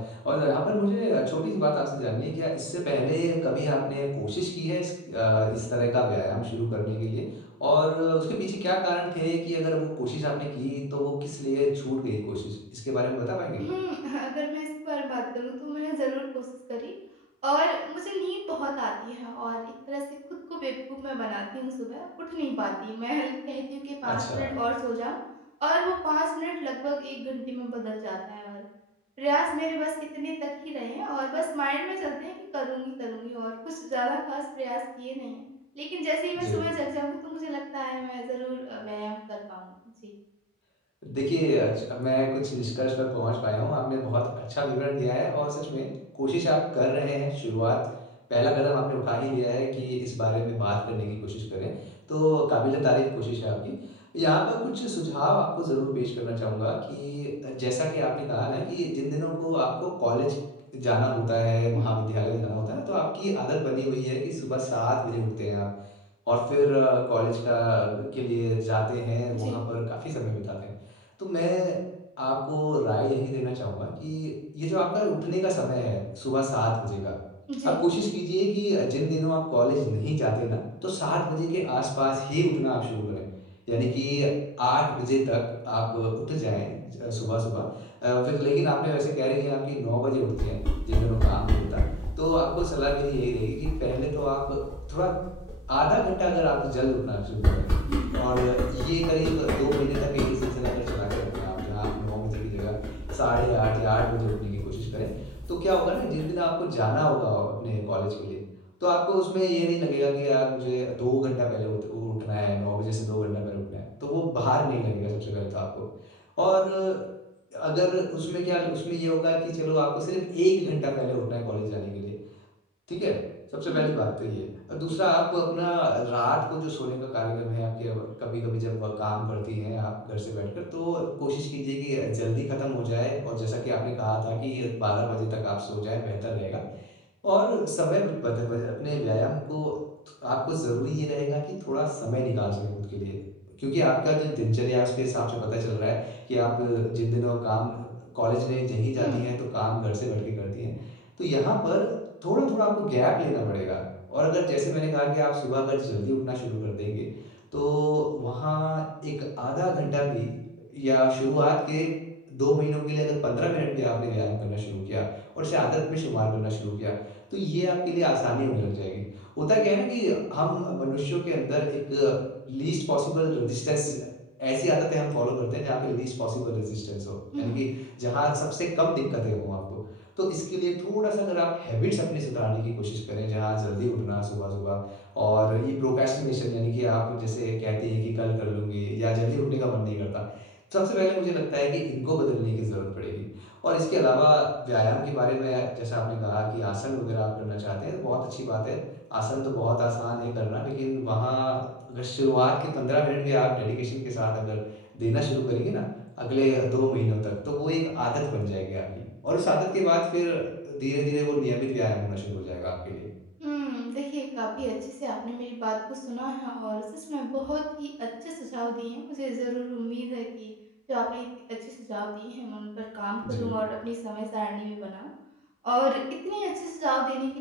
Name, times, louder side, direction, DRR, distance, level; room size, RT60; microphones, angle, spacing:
voice 1, 0.0-7.3 7.6-13.6 24.1-24.5 36.4-36.6 41.0-45.9 46.2-47.8 48.3-51.7 52.1-53.8 54.1-60.3 60.7-65.7 66.3-70.7 71.2-71.8 72.2-77.2 77.6-83.2 83.7-91.8 92.2-94.6 94.9-95.1 95.7-97.8 98.1-102.8 103.1-105.1 105.5-108.4 108.8-115.8 116.4-117.0 117.5-122.1 122.9-123.2 123.5-136.6 137.2-139.8 140.2-143.2 143.6-147.8 148.1-150.7 151.2-151.9 152.2-153.8 154.1-157.1 157.5-160.4 160.7-161.9 162.3-165.1 165.4-167.0 167.3-174.1 174.4-177.7 178.0-179.8 180.2-184.8 185.2-198.8 199.1-204.6 204.9-205.9 206.2-213.0 223.2-223.5, equal, 60° left, -2 dB, 0.7 m, -26 dB
voice 2, 13.6-16.9 17.4-20.0 20.5-25.2 25.6-28.7 29.2-35.4 35.7-39.7 40.0-40.1 61.7-61.9 69.3-69.6 77.5-77.8 97.9-98.1 123.7-123.9 149.0-149.2 177.3-177.6 213.4-220.5 220.9-225.1 225.6-227.4, right 1 dB, 35° right, -1 dB, 0.5 m, -31 dB
sound 1, 90.3-106.5, equal, 15° left, 0.5 m, -31 dB
2.5 x 2.2 x 2.4 m, 0.88 s
head